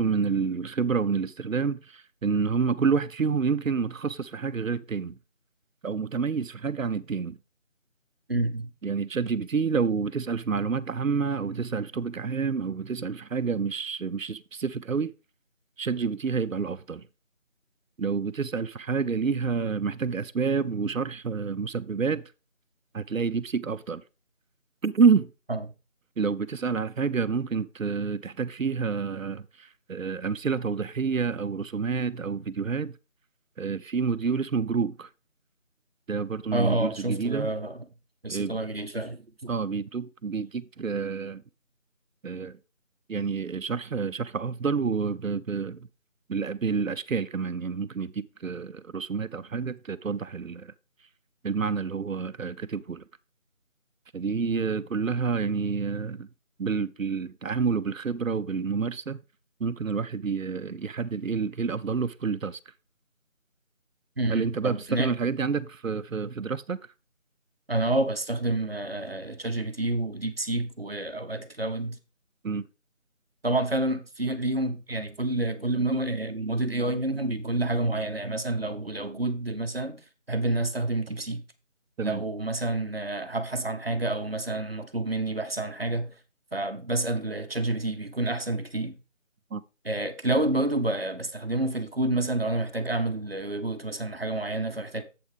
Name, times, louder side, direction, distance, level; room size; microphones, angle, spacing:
voice 1, 0.0-5.2 5.8-7.4 8.8-15.1 15.8-17.1 18.0-22.2 22.9-24.0 24.8-25.3 26.2-33.0 33.6-35.1 36.1-37.5 38.3-38.6 39.5-41.4 42.2-42.6 43.1-45.9 46.3-50.7 51.4-53.0 54.1-56.3 56.6-59.2 59.6-62.6 64.3-66.8 72.4-72.6 82.0-82.2 89.5-89.6, right 5 dB, 85° right, 0.7 m, -28 dB
voice 2, 8.3-8.7 25.5-25.6 36.5-37.8 38.2-39.5 64.2-65.1 67.7-72.0 73.4-80.0 80.3-81.4 82.0-86.1 86.5-89.0 89.8-95.0, right 2 dB, 50° right, 1.0 m, -28 dB
8.2 x 7.8 x 3.4 m
figure-of-eight pair, 175°, 39 cm